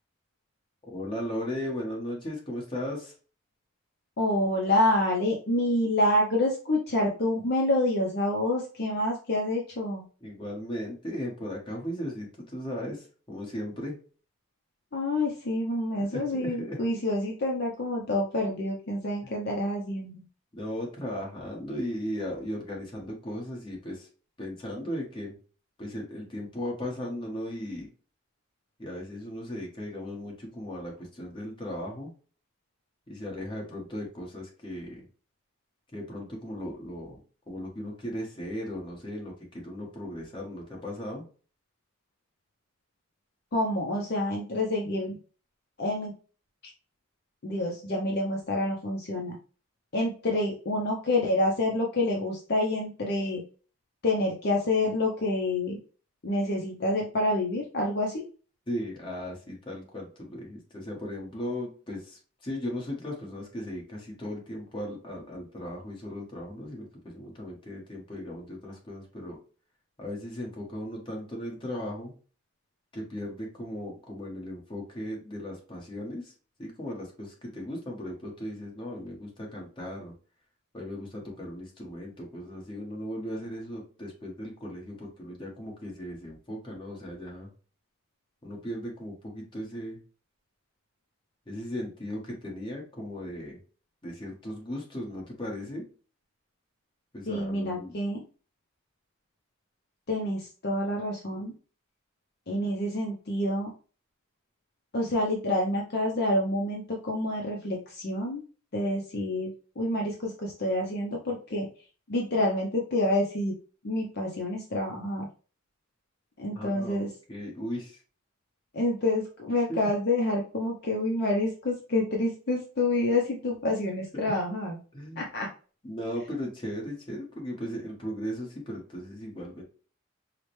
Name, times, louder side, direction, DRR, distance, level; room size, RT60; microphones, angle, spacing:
voice 1, 0.9-3.1 10.2-14.0 16.0-16.8 20.5-24.1 24.4-25.4 25.8-27.9 28.8-32.1 33.1-35.1 35.9-41.2 58.7-69.4 70.0-72.1 72.9-76.3 76.6-80.1 80.7-87.5 88.4-90.0 91.5-93.6 94.0-95.8 97.1-97.9 116.5-118.0 119.7-119.8 124.2-124.3 124.9-125.2 125.8-129.6, equal, 25° left, -1 dB, 1.2 m, -37 dB
voice 2, 4.2-10.0 14.9-20.2 43.5-45.2 45.8-46.1 47.4-49.4 49.9-53.4 54.0-55.8 56.2-58.2 97.3-98.2 100.1-101.5 102.5-103.7 104.9-108.4 108.7-111.7 112.1-113.6 113.8-115.3 116.4-117.1 118.7-124.8 125.2-125.5, left 1 dB, 50° left, 0 dB, 0.6 m, -28 dB
4.8 x 2.1 x 3.0 m, 0.38 s
head